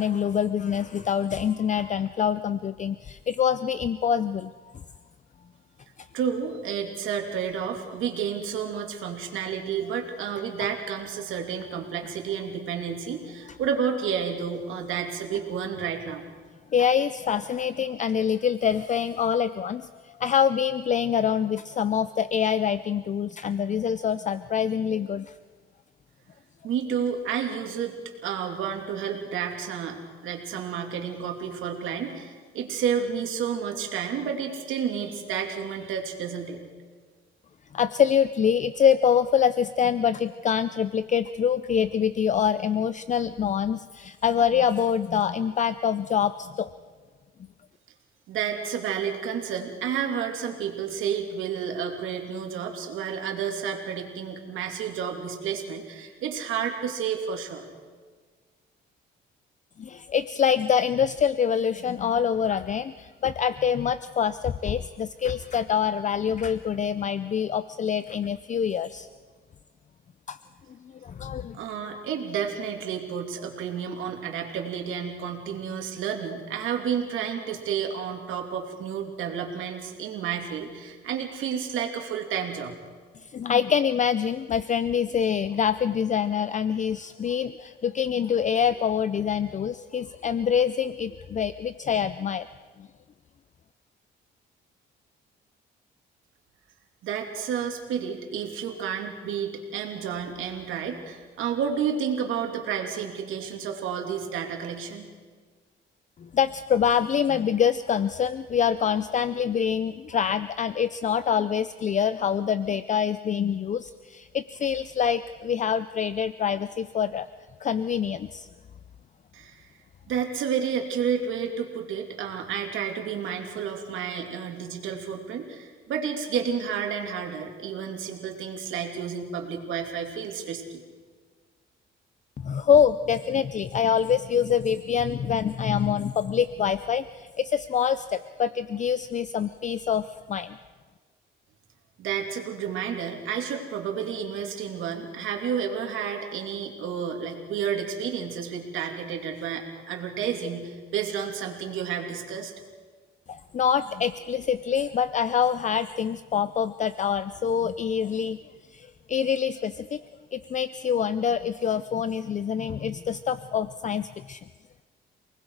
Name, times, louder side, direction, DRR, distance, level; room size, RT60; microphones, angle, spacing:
voice 1, 0.0-4.5 6.0-6.1 16.7-25.3 37.7-46.7 59.8-69.1 70.3-70.4 71.0-71.6 83.2-92.5 92.8-92.9 106.2-117.3 117.6-118.5 132.4-140.6 153.3-158.4 158.7-160.0 160.3-164.4, left 8 dB, 40° left, 14 dB, 0.5 m, -25 dB
voice 2, 6.1-16.2 26.6-27.9 28.2-36.6 48.3-57.6 71.5-82.7 97.0-105.1 119.3-119.7 120.1-130.8 142.0-152.5, right 7 dB, 85° right, 2 dB, 2.8 m, -31 dB
29.0 x 19.5 x 4.8 m, 1.5 s
cardioid pair, 90°, 20 cm